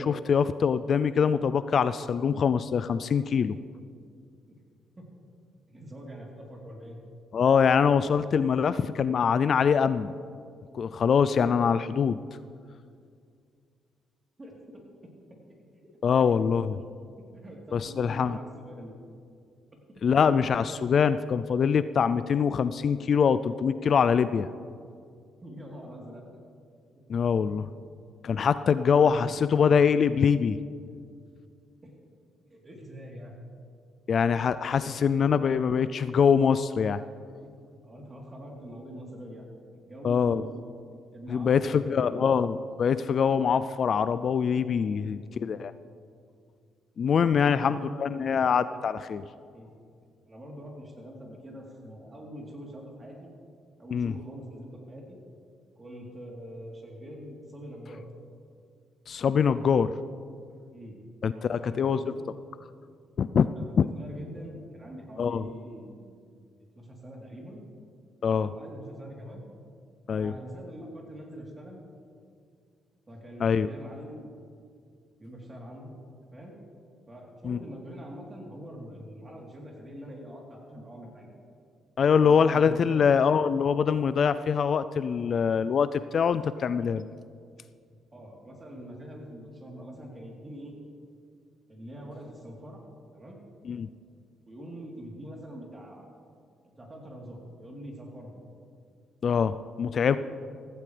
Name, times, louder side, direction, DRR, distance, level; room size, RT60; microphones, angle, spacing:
voice 1, 0.0-3.5 7.3-10.1 10.7-12.2 16.0-16.8 17.7-18.4 20.0-24.5 27.1-27.7 28.2-30.6 34.1-37.0 40.0-40.4 41.3-45.7 47.0-49.2 53.9-54.1 59.1-59.9 61.2-62.0 63.2-63.5 63.8-63.9 65.2-65.4 68.2-68.5 70.1-70.3 73.4-73.7 77.4-77.6 82.0-87.0 93.7-93.9 99.2-100.2, left 6 dB, 55° left, 14 dB, 0.4 m, -24 dB
voice 2, 5.7-7.0 14.4-14.8 15.4-15.6 16.7-16.9 17.3-19.0 19.9-20.1 25.4-26.2 27.8-27.9 28.8-29.3 31.8-31.9 32.5-33.4 37.4-37.6 37.8-39.4 39.7-40.6 41.1-42.2 45.0-45.5 47.2-48.4 49.5-49.7 50.3-53.3 53.8-55.2 55.8-58.1 60.7-61.0 61.4-62.1 63.6-66.3 66.8-67.6 68.4-69.5 70.1-71.8 73.1-74.3 75.2-75.9 76.3-76.6 77.1-81.3 82.2-83.2 85.1-85.4 88.1-90.8 91.7-92.8 93.1-93.5 94.5-96.1 96.6-98.4, equal, 25° right, -2 dB, 3.5 m, -44 dB
16.5 x 15.5 x 3.4 m, 2.2 s
cardioid pair, 90°, 0 cm